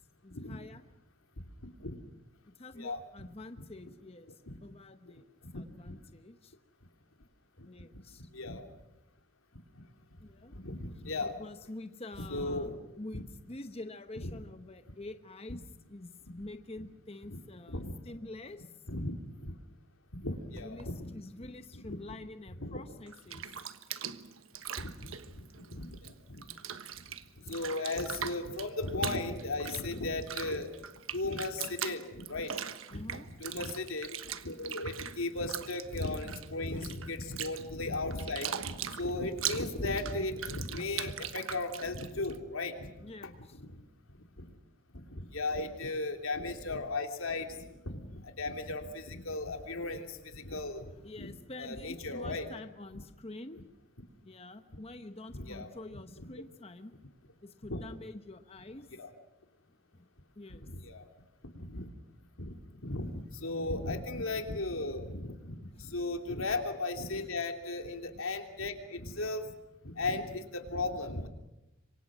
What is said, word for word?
is higher. It has yeah. more advantage, yes, over the disadvantage names. Yeah. Yeah. Yeah. Because with uh, so, with this generation of uh, A Is is making things uh, seamless. Yeah. Really, it's really streamlining their processes. So, as uh, from the point I said that uh, too much seated, right? Mm-hmm. Too much seated, it keeps us stuck on screens. Kids don't play outside, so it means that it may affect our health too, right? Yes. Yeah, it uh, damages our eyesight, uh, damage our physical appearance, physical yeah, spending uh, nature, too much right? time on screen. Yeah, when you don't control yeah. your screen time, it could damage your eyes. Yeah. Yes. Yeah. So I think like uh, so to wrap up, I say that uh, in the end, tech itself and is the problem.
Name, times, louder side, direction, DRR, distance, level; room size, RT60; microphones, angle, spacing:
voice 1, 0.2-0.8 2.5-6.6 7.6-8.3 10.2-10.5 11.2-15.6 15.9-18.7 20.5-23.7 27.5-27.6 32.9-33.3 36.7-36.9 43.0-43.6 51.0-53.6 54.2-56.9 57.4-58.9 59.9-60.1 60.3-60.7 65.8-65.9, left 2 dB, 30° left, 8 dB, 1.0 m, -47 dB
voice 2, 1.6-2.0 2.8-3.0 4.5-4.6 5.9-6.0 7.6-7.7 8.3-8.6 9.7-9.8 10.5-11.4 12.3-12.8 13.1-13.2 14.2-14.3 17.3-17.4 17.7-17.9 18.9-19.6 20.1-21.1 21.4-21.8 22.6-22.8 24.8-26.4 27.4-30.7 31.1-32.5 32.9-42.9 43.2-43.3 43.6-43.8 44.4-44.5 44.9-51.3 51.6-52.5 55.3-55.7 57.7-57.8 59.0-59.1 60.5-61.0 61.5-61.9 62.4-62.5 62.8-69.5 69.8-71.3, left 2 dB, 90° left, 5 dB, 3.0 m, -36 dB
sound 1, 20.6-21.0, equal, 25° right, 2.8 m, -51 dB
Bathtub (filling or washing), 23.1-26.1 26.4-42.4, right 9 dB, 85° right, 1.3 m, -41 dB
27.5 x 24.0 x 6.3 m, 0.96 s
head